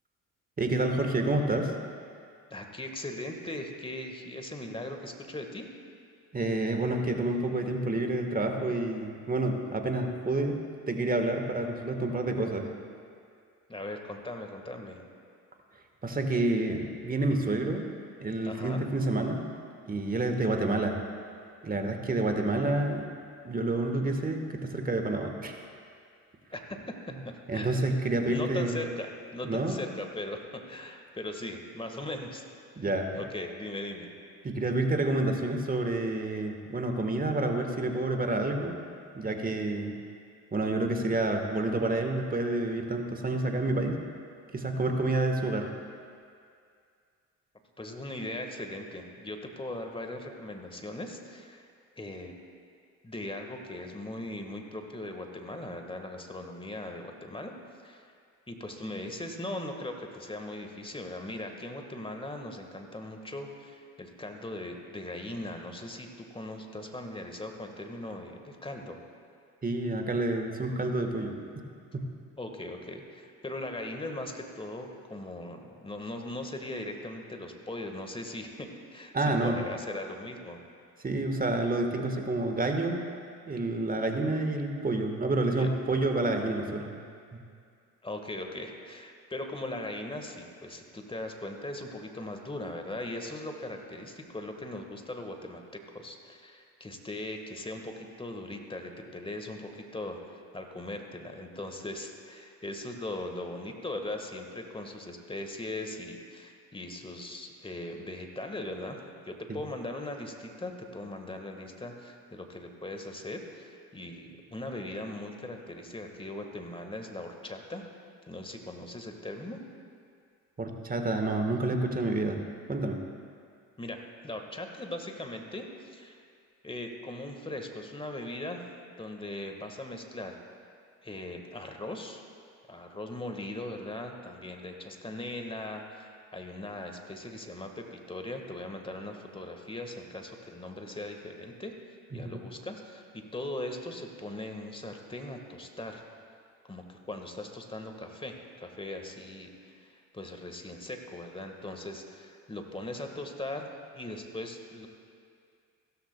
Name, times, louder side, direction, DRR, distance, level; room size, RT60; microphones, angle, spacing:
voice 1, 0.6-1.7 6.3-10.6 10.9-12.7 16.0-17.9 18.2-19.4 19.9-21.0 21.6-23.1 23.4-25.6 27.5-28.8 29.4-29.8 32.8-33.1 34.4-38.8 39.1-40.0 40.5-44.0 44.5-45.7 69.6-71.4 71.9-72.1 79.1-79.6 81.0-83.1 83.5-87.0 120.6-122.4 122.7-123.0 142.1-142.4, right 2 dB, 20° right, 4 dB, 1.3 m, -29 dB
voice 2, 2.5-5.7 13.7-15.0 18.4-18.8 26.5-26.8 27.5-27.9 28.2-30.4 30.7-32.4 33.2-34.2 47.8-51.7 52.0-52.3 53.0-57.5 57.8-58.1 58.5-69.0 72.4-80.6 85.5-86.0 88.0-109.0 109.3-117.8 118.3-119.6 123.8-126.2 126.6-128.6 129.0-130.4 131.0-132.2 132.7-141.7 142.1-146.0 146.6-154.9, left 1 dB, 15° left, 4 dB, 1.4 m, -39 dB
15.5 x 13.0 x 2.2 m, 2.3 s
hypercardioid pair, 60°, 39 cm